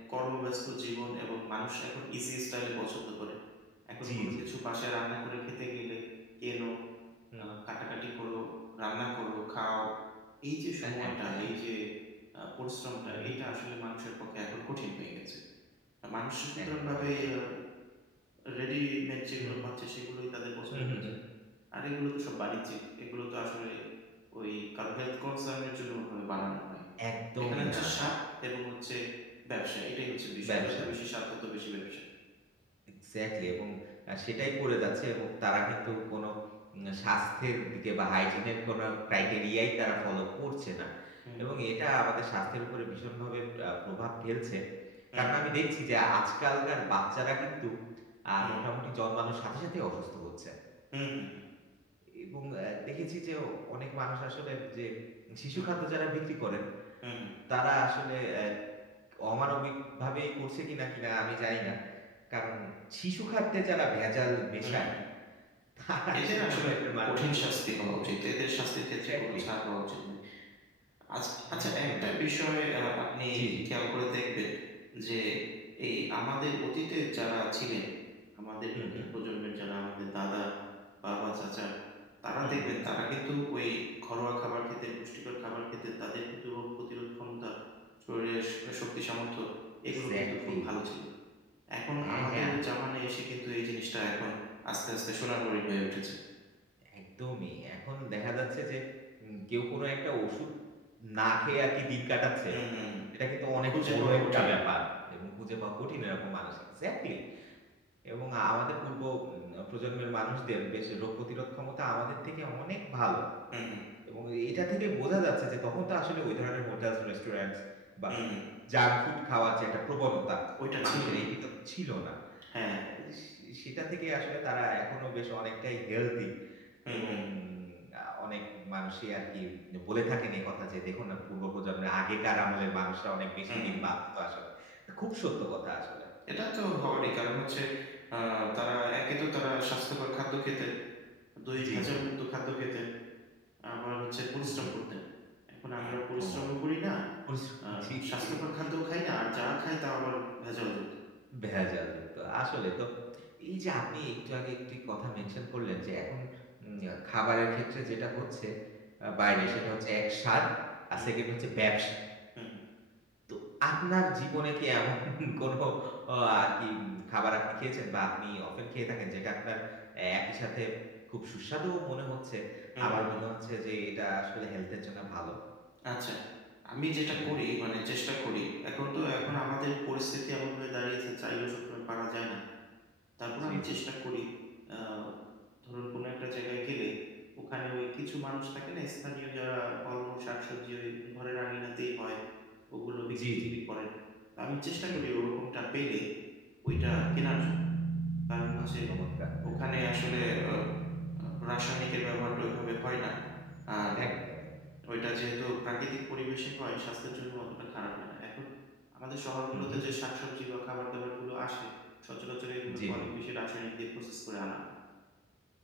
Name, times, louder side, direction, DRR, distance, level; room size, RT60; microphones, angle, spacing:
voice 1, 0.1-3.3 3.9-6.0 6.4-6.8 7.4-8.5 8.8-9.9 10.4-11.9 12.3-15.4 16.0-17.6 18.4-21.0 21.7-23.8 24.3-26.8 27.5-28.1 28.4-29.0 29.4-32.0 39.2-39.3 41.3-41.7 45.1-45.3 48.4-48.6 50.9-51.3 55.5-55.7 57.0-57.3 64.6-64.9 66.1-70.4 71.1-74.5 74.9-75.4 75.8-77.9 78.3-80.5 81.0-81.7 82.2-87.5 88.1-89.5 89.8-91.1 91.7-94.3 94.6-96.2 102.5-103.1 103.7-104.5 113.5-113.8 118.1-118.4 120.6-121.2 122.5-122.9 126.9-127.3 133.5-133.9 136.3-140.7 141.4-142.9 143.6-145.0 145.6-147.1 147.6-150.8 159.4-159.5 160.9-161.1 162.4-162.6 172.8-173.0 175.8-176.2 176.6-182.4 183.2-184.2 184.7-185.1 185.6-186.9 187.4-192.2 192.7-193.9 194.4-196.0 196.6-197.6 198.3-198.9 199.4-200.6 201.2-203.1 203.7-204.1 204.8-208.5 208.9-211.7 212.0-214.7, equal, 15° right, -5 dB, 0.8 m, -36 dB
voice 2, 4.0-4.5 7.3-7.5 10.8-11.5 13.1-13.3 16.6-17.2 19.4-19.6 20.7-21.2 27.0-28.1 30.4-30.9 33.0-36.3 36.7-44.6 45.1-47.8 48.2-50.5 52.1-54.9 55.3-56.7 57.5-58.5 59.2-62.0 62.3-64.9 65.8-67.4 68.0-68.1 69.1-69.5 71.5-72.1 73.3-73.7 78.7-79.1 82.4-82.5 90.1-90.7 92.0-92.6 96.9-98.8 99.2-100.5 101.0-102.6 103.1-104.8 105.1-107.5 108.0-113.3 114.1-117.5 118.0-118.1 118.7-120.4 120.8-121.2 121.7-122.5 122.9-126.3 126.6-136.1 136.8-137.1 141.6-142.0 144.6-144.7 145.8-146.5 147.3-148.7 151.3-152.9 153.4-156.3 156.6-158.5 159.0-160.5 160.9-162.0 163.3-170.7 171.1-175.4 179.3-179.4 183.5-183.8 193.1-193.5 194.8-195.0 198.5-199.3 204.0-204.5 209.5-209.8 212.7-213.1, right 2 dB, 40° right, -1 dB, 0.5 m, -34 dB
sound 1, 196.7-205.8 206.1-206.2, right 2 dB, 30° left, 0.5 m, -36 dB
5.4 x 2.4 x 2.7 m, 1.3 s
head